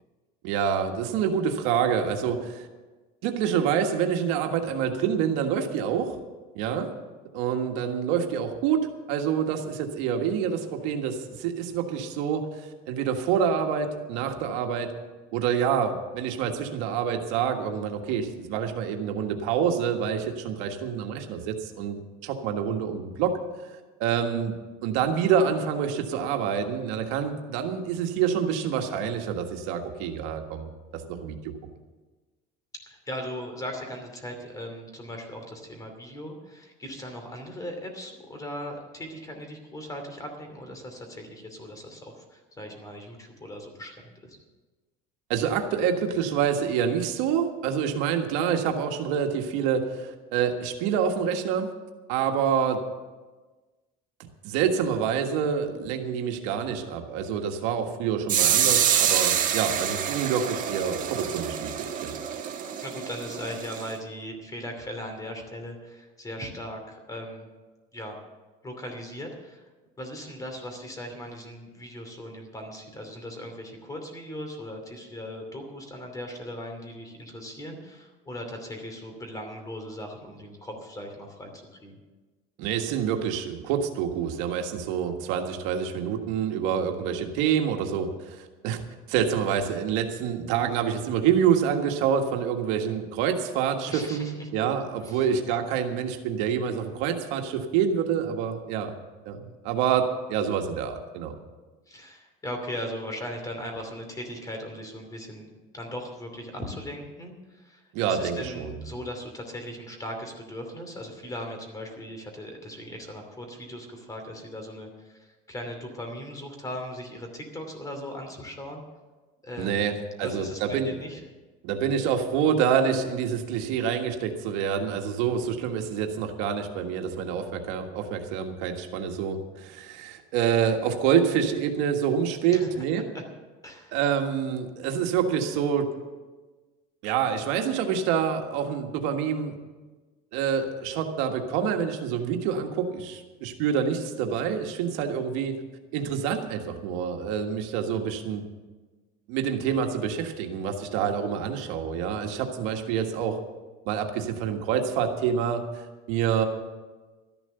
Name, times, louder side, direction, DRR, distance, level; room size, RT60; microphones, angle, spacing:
voice 1, 0.4-2.7 3.2-6.2 6.5-6.9 7.3-12.4 12.9-14.9 15.3-23.4 24.0-24.5 24.8-31.4 45.3-51.7 52.1-52.8 54.4-62.1 82.6-88.8 89.1-98.9 99.2-101.3 107.9-108.7 119.6-120.9 121.6-133.0 133.9-135.9 137.0-139.5 140.3-145.6 145.9-148.4 149.3-153.4 153.9-156.5, right 7 dB, 80° right, 4 dB, 1.6 m, -27 dB
voice 2, 32.9-44.4 62.8-67.5 67.9-68.2 68.6-69.6 70.0-82.0 93.9-94.5 95.0-95.3 101.9-118.8 119.4-119.8 120.2-121.2 132.5-132.7 133.1-133.2 133.6-133.9, equal, 15° left, 4 dB, 2.7 m, -38 dB
sound 1, 58.3-63.9, right 9 dB, 40° right, 1.6 m, -26 dB
13.0 x 11.0 x 6.7 m, 1.3 s
cardioid pair, 140°, 21 cm